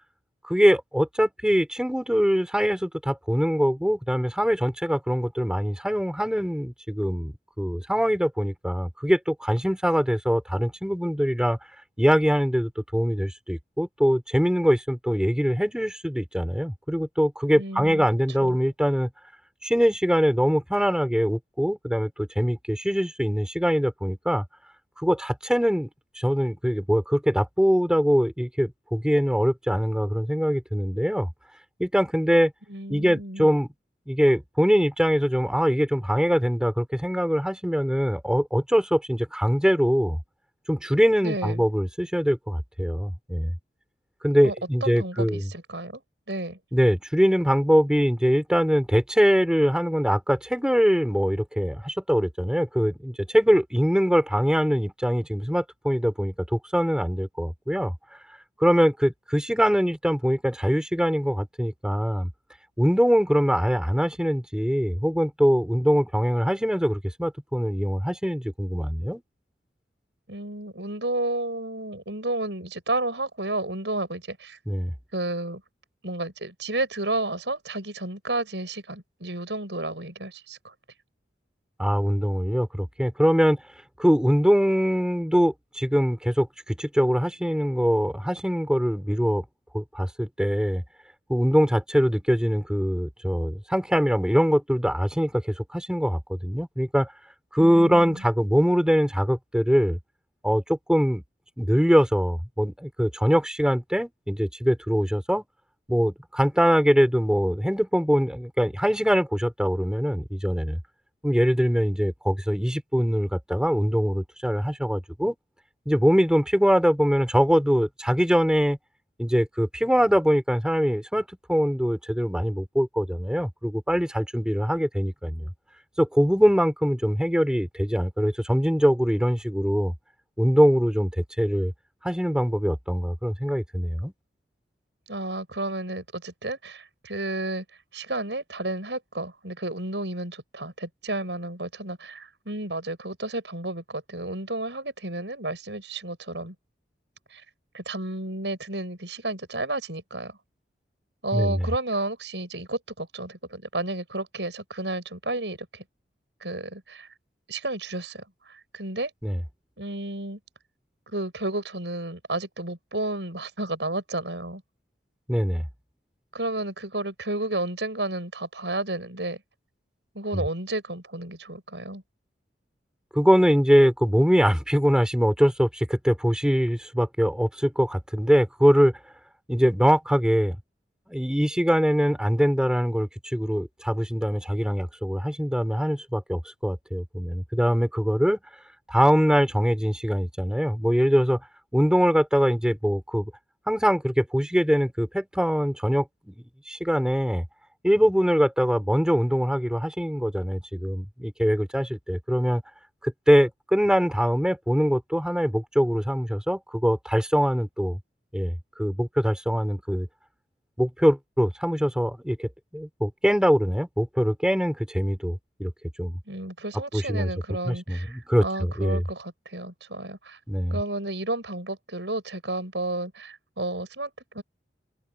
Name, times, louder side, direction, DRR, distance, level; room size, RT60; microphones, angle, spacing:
voice 1, 0.4-11.6 12.0-19.1 19.6-24.4 25.0-25.9 26.2-31.3 31.8-32.5 32.9-33.7 34.1-40.2 40.7-43.5 44.2-45.5 46.7-57.9 58.6-62.3 62.8-69.2 74.7-74.9 81.8-83.6 84.0-89.5 89.7-90.8 91.3-97.1 97.5-100.0 100.4-101.2 101.6-105.4 105.9-110.8 111.2-115.3 115.9-118.8 119.2-125.5 126.0-129.9 130.4-131.7 132.0-134.1 151.3-151.7 159.2-159.4 165.3-165.7 170.3-170.4 173.1-179.0 179.5-180.6 181.1-188.4 188.9-191.4 191.7-193.3 193.7-197.5 197.8-202.6 203.0-208.0 208.3-210.1 210.8-215.7 216.0-216.2 216.9-217.3 217.7-219.0 220.5-220.8, equal, 5° right, 5.3 m, -23 dB
voice 2, 17.6-18.0 18.4-18.6 32.7-33.5 41.2-41.6 44.4-44.5 44.8-46.0 46.3-46.6 70.3-74.6 75.1-75.6 76.0-80.7 97.6-98.2 135.1-137.6 137.9-146.5 147.3-147.4 147.7-150.4 151.2-155.8 156.4-157.1 157.5-159.1 159.8-160.4 161.1-164.6 166.3-169.4 170.1-172.0 216.3-220.4 220.7-224.4, right 2 dB, 85° right, 7.9 m, -32 dB
open air
head